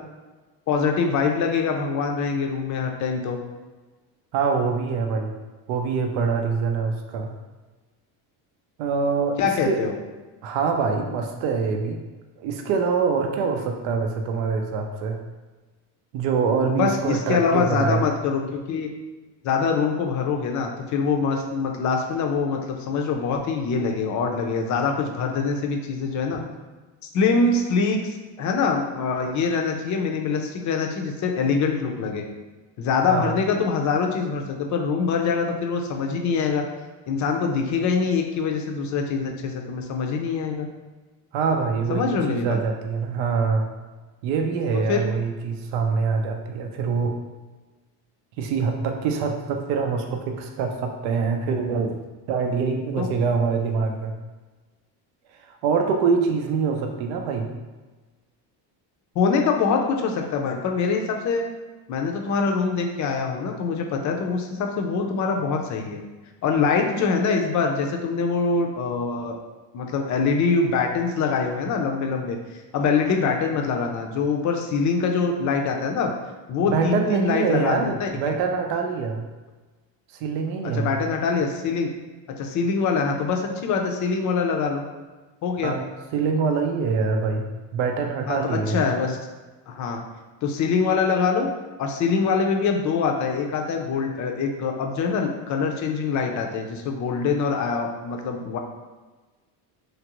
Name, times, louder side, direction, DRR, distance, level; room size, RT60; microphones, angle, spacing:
voice 1, 0.7-3.4 9.4-9.9 16.7-18.9 19.4-26.4 27.0-28.0 28.4-32.2 32.8-36.6 37.1-40.7 41.9-42.6 44.7-45.0 53.0-53.1 59.2-61.4 61.9-66.0 66.4-69.3 69.7-72.4 72.7-76.1 76.5-78.1 80.8-81.9 82.4-84.8 85.4-85.7 88.3-89.2 89.7-90.0 90.4-91.5 91.8-98.6, left 5 dB, 40° left, 2 dB, 0.4 m, -24 dB
voice 2, 4.3-5.4 5.7-7.3 8.8-9.8 10.4-12.0 12.4-15.2 16.1-18.0 26.3-26.5 33.1-33.3 41.3-43.7 44.2-47.2 48.4-52.0 52.3-54.2 55.5-57.5 76.6-79.2 80.1-80.9 85.6-87.5 87.7-88.9, right 5 dB, 90° right, 3 dB, 0.6 m, -24 dB
3.1 x 2.5 x 2.9 m, 1.2 s
cardioid pair, 120°, 46 cm